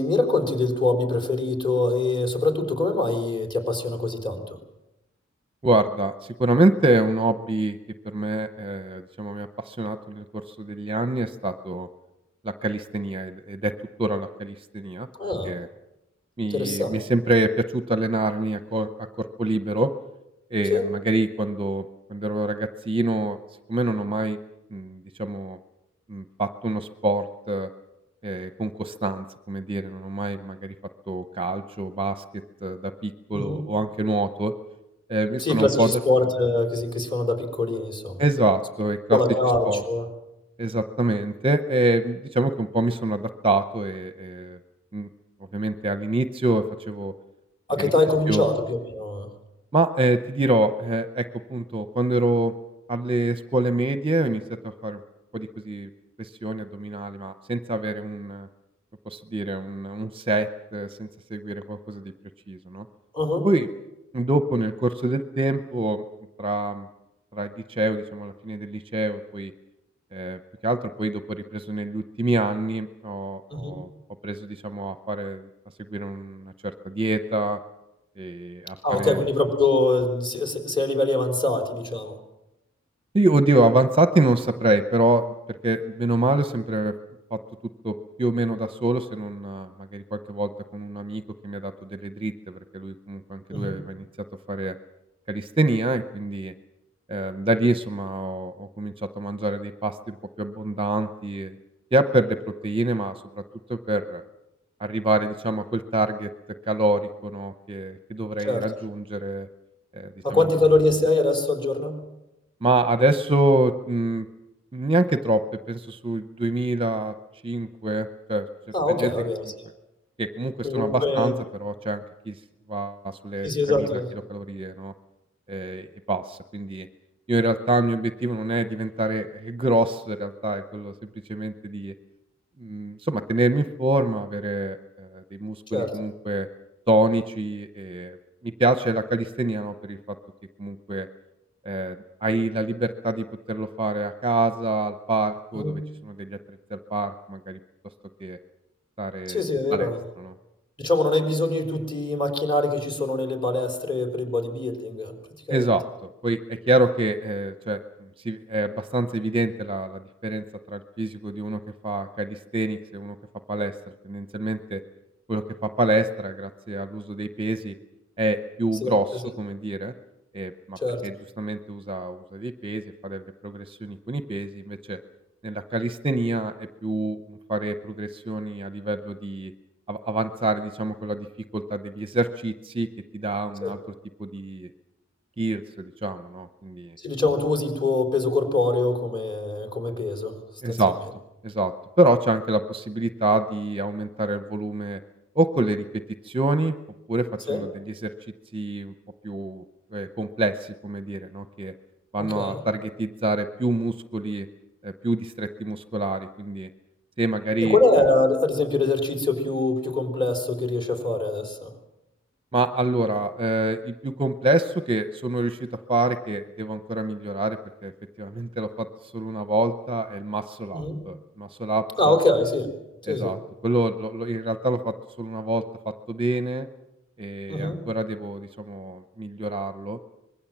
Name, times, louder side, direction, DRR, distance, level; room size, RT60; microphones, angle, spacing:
voice 1, 0.0-4.6 15.2-15.5 16.5-17.0 20.7-20.8 33.3-33.6 35.4-38.2 39.1-40.1 47.7-49.3 63.1-63.5 73.5-73.8 78.8-82.1 93.5-93.8 108.4-108.7 110.2-112.0 118.7-119.5 120.6-121.4 123.4-124.1 135.7-135.9 145.5-145.8 149.3-150.0 150.8-155.1 155.5-155.7 168.8-168.9 170.8-171.0 183.6-183.7 187.0-190.3 190.7-190.8 197.5-197.6 202.2-202.6 207.6-211.7 220.7-221.0 222.0-222.7 223.1-223.4 227.5-227.8, left 2 dB, 25° left, 5 dB, 3.8 m, -23 dB
voice 2, 5.6-6.1 6.4-7.8 8.0-11.9 12.4-13.7 14.0-15.1 15.4-15.7 16.4-18.9 19.2-19.9 20.5-23.4 23.7-24.4 24.7-25.6 26.1-27.7 28.2-30.7 31.1-32.2 32.6-34.5 35.1-35.9 38.2-39.2 39.7-39.8 40.6-44.6 44.9-45.1 45.5-47.1 47.8-47.9 48.3-48.5 49.7-52.5 52.9-55.0 55.3-55.9 56.2-58.5 59.1-62.1 62.5-62.9 63.4-63.7 64.1-66.0 66.4-66.9 67.3-69.5 70.1-73.9 74.2-75.5 75.9-76.5 76.8-77.6 78.2-79.2 83.1-85.3 85.6-86.9 87.3-87.4 87.8-94.0 94.5-94.7 95.3-96.5 97.1-101.6 101.9-102.4 102.6-103.1 103.7-104.2 104.8-106.3 106.7-109.5 109.9-110.5 112.6-114.3 114.7-117.1 117.4-118.5 119.0-119.1 120.2-121.3 121.6-122.3 122.7-123.9 124.3-124.9 125.5-126.9 127.3-130.9 131.3-131.9 132.6-136.5 136.9-138.2 138.4-140.0 140.6-141.1 141.6-142.0 142.2-146.4 146.7-147.6 148.2-148.4 149.0-149.4 149.7-149.9 150.2-150.3 155.5-157.8 158.2-163.2 163.5-163.7 164.0-164.8 165.3-167.7 168.2-169.9 170.3-175.0 175.4-179.5 179.9-181.3 181.5-182.9 183.1-183.8 184.2-184.7 185.4-187.0 190.6-191.0 191.4-191.7 192.0-195.0 195.3-195.8 196.2-196.7 197.1-198.1 198.5-198.9 199.2-199.6 199.9-201.7 202.1-204.5 204.8-206.7 207.2-207.8 212.5-217.9 218.2-218.9 219.1-222.2 223.1-223.4 223.6-225.6 226.1-226.7 227.2-230.0, right 2 dB, 30° right, 10 dB, 0.8 m, -26 dB
25.0 x 21.5 x 7.3 m, 0.92 s
head